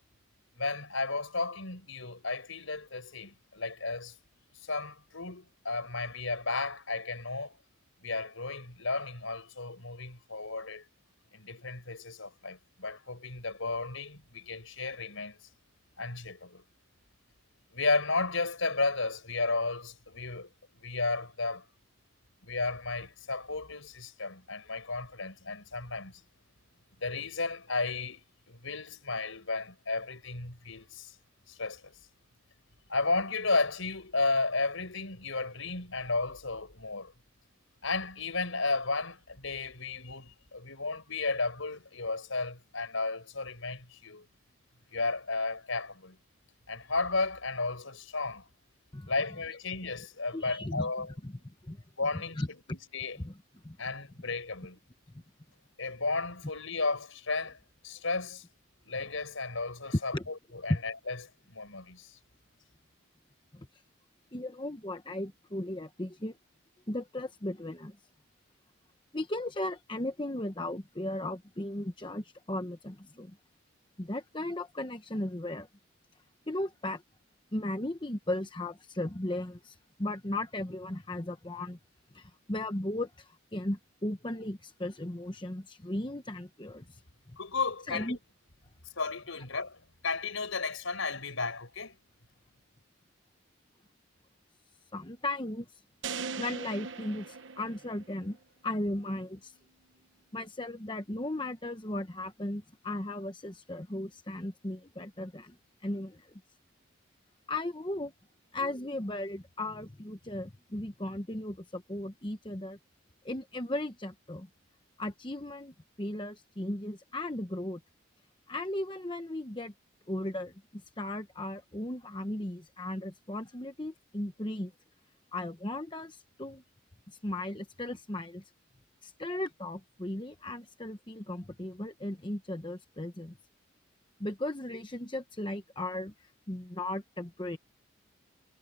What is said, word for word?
When I was talking you, I feel that the same. Like as some truth uh, might be a back, I can know we are growing, learning, also moving forward it in different phases of life. But hoping the bonding we can share remains unshakable. We are not just a brothers. We are also we we are the we are my supportive system and my confidence, and sometimes the reason I will smile when everything feels stressless. I want you to achieve uh, everything your dream and also more. And even uh, one day we would we won't be a double yourself, and also remind you you are uh, capable and hard work and also strong. Life may changes, uh, but our bonding should be stay unbreakable. A bond fully of strength, stress, legacy, and also support you and endless memories. You know what I truly appreciate? The trust between us. We can share anything without fear of being judged or misunderstood. That kind of connection is rare. You know, pa- many people have siblings, but not everyone has a bond where both can openly express emotions, dreams, and fears. Kuku, Some continue. Sorry to interrupt. Continue the next one. I'll be back. Okay. Sometimes, when life feels uncertain, I remind myself that no matters what happens, I have a sister who stands me better than anyone else. I hope as we build our future, we continue to support each other in every chapter achievement, failures, changes, and growth. And even when we get older, start our own families and responsibilities increase, I want us to smile, still smiles, still talk freely, and still feel comfortable in each other's presence. Because relationships like are not temporary.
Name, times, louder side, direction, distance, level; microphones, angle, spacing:
voice 1, 0.6-4.1 4.7-7.6 8.0-10.8 11.3-15.4 16.0-16.6 17.7-20.5 20.8-21.6 22.4-26.1 27.0-31.1 31.5-31.9 32.9-37.1 37.8-44.2 44.9-46.2 46.7-48.4 49.1-51.1 52.0-53.2 53.8-54.8 55.8-57.6 57.8-58.4 58.8-60.3 60.6-61.2 61.5-62.2 87.4-88.2 89.0-92.0, left 3 dB, 80° left, 4.7 m, -33 dB
voice 2, 50.3-50.9 51.2-51.4 51.7-51.8 52.4-52.5 53.2-53.3 53.6-53.8 60.1-60.2 63.5-63.7 64.3-66.4 66.9-68.0 69.1-73.4 74.0-75.7 76.5-77.0 77.5-81.8 82.1-87.0 87.3-87.4 87.9-88.2 94.9-95.7 96.4-98.4 98.6-99.5 100.3-105.6 105.8-106.3 107.5-108.1 108.5-112.8 113.2-114.5 115.0-117.8 118.5-119.7 120.1-120.5 121.0-124.7 125.3-126.6 127.2-128.4 129.0-133.4 134.2-136.1 136.5-137.6, left 1 dB, 25° left, 1.0 m, -36 dB
sound 1, 96.0-98.3, right 5 dB, 65° right, 1.2 m, -39 dB
head